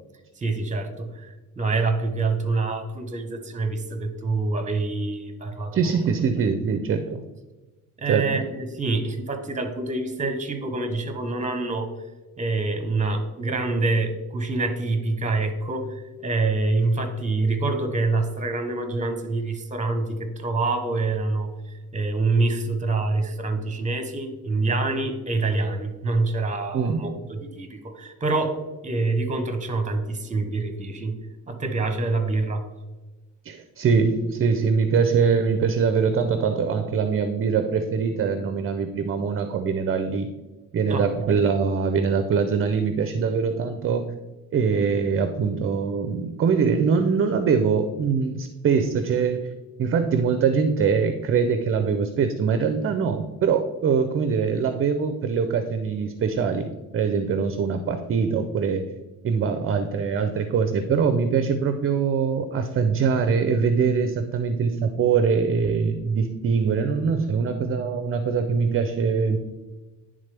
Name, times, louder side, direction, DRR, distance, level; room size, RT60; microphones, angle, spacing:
voice 1, 0.4-5.8 8.0-11.9 12.4-31.1 31.5-32.6 40.9-41.4, right 3 dB, 20° right, 7 dB, 0.9 m, -26 dB
voice 2, 5.7-7.2 8.1-8.5 26.7-27.1 33.4-40.3 40.7-44.1 44.5-49.4 49.8-58.8 59.2-69.4, right 5 dB, 40° right, 8 dB, 0.5 m, -23 dB
10.5 x 3.7 x 3.3 m, 1.2 s
cardioid pair, 115°, 34 cm